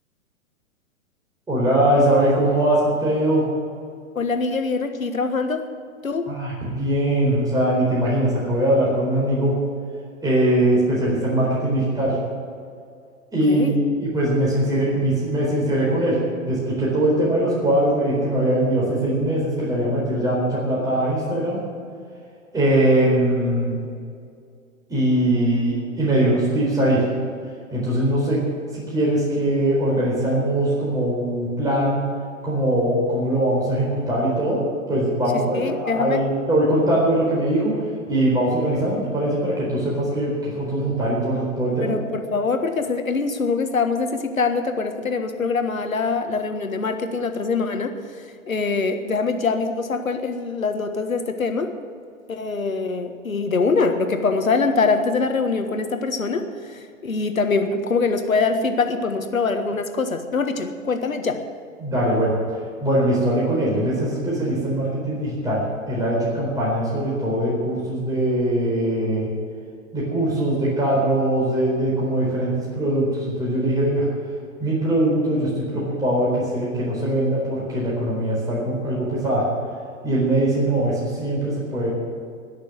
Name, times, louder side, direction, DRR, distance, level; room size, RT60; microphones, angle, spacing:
voice 1, 1.5-3.5 6.3-9.6 10.2-12.2 13.3-21.6 22.5-23.8 24.9-27.0 27.7-28.4 28.7-32.0 32.4-34.6 34.9-41.9 61.8-62.3 62.8-69.3 69.9-74.1 74.6-79.5 80.0-81.9, right 1 dB, 10° right, -6 dB, 4.2 m, -21 dB
voice 2, 4.1-5.6 6.0-6.3 13.5-13.7 35.5-36.2 41.8-51.7 52.3-61.4, left 4 dB, 80° left, 7 dB, 1.5 m, -24 dB
20.0 x 6.8 x 7.8 m, 2.3 s
figure-of-eight pair, 115°, 40 cm